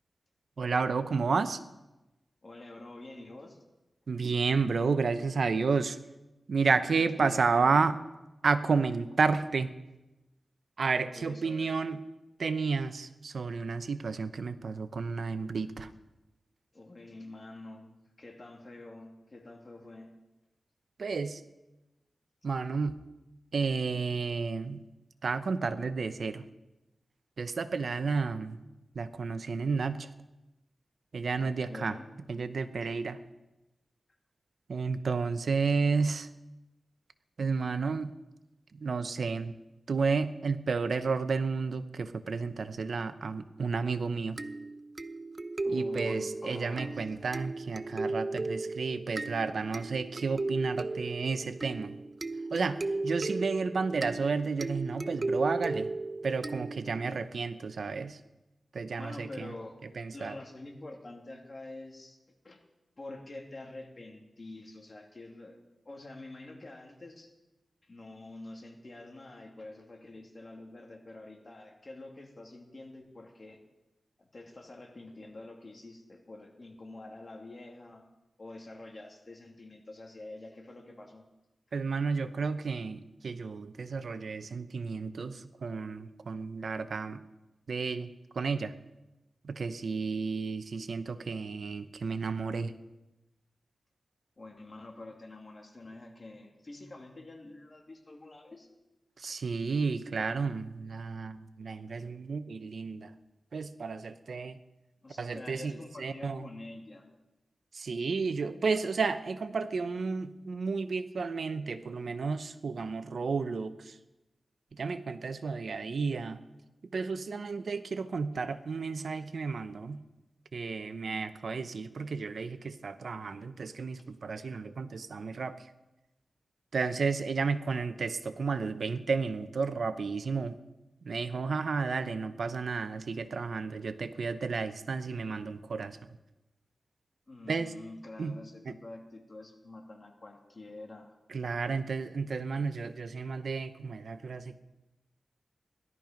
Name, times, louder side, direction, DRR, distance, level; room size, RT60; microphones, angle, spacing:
voice 1, 0.6-1.6 4.1-6.0 6.5-8.0 8.4-9.7 10.8-12.0 12.4-15.9 21.0-21.4 22.4-23.0 23.5-24.8 25.2-26.5 27.4-28.6 28.9-30.1 31.1-32.0 32.3-33.2 34.7-36.3 37.4-38.1 38.7-39.5 39.9-44.4 45.7-52.0 52.5-55.9 56.2-58.2 58.7-59.5 60.0-60.4 81.7-87.2 87.7-88.7 89.4-92.7 99.2-103.1 103.5-104.6 105.2-105.7 106.0-106.5 107.7-114.0 114.7-116.4 116.9-120.0 120.5-125.7 126.7-130.6 131.0-136.1 137.5-137.7 138.2-138.4 138.6-138.7 141.3-144.6, right 4 dB, 75° right, 10 dB, 0.9 m, -32 dB
voice 2, 2.4-3.6 6.9-7.8 11.1-11.8 16.7-20.2 31.4-32.1 45.6-47.3 59.0-62.2 62.4-62.6 63.0-65.6 65.8-67.3 67.8-73.6 74.2-78.1 78.4-81.3 94.4-98.7 105.0-107.1 137.3-141.2, left 2 dB, 40° left, 1 dB, 2.8 m, -47 dB
sound 1, 44.4-57.1, right 2 dB, 35° right, 0.7 m, -36 dB
17.5 x 12.5 x 5.2 m, 1.0 s
wide cardioid pair, 70°, 0 cm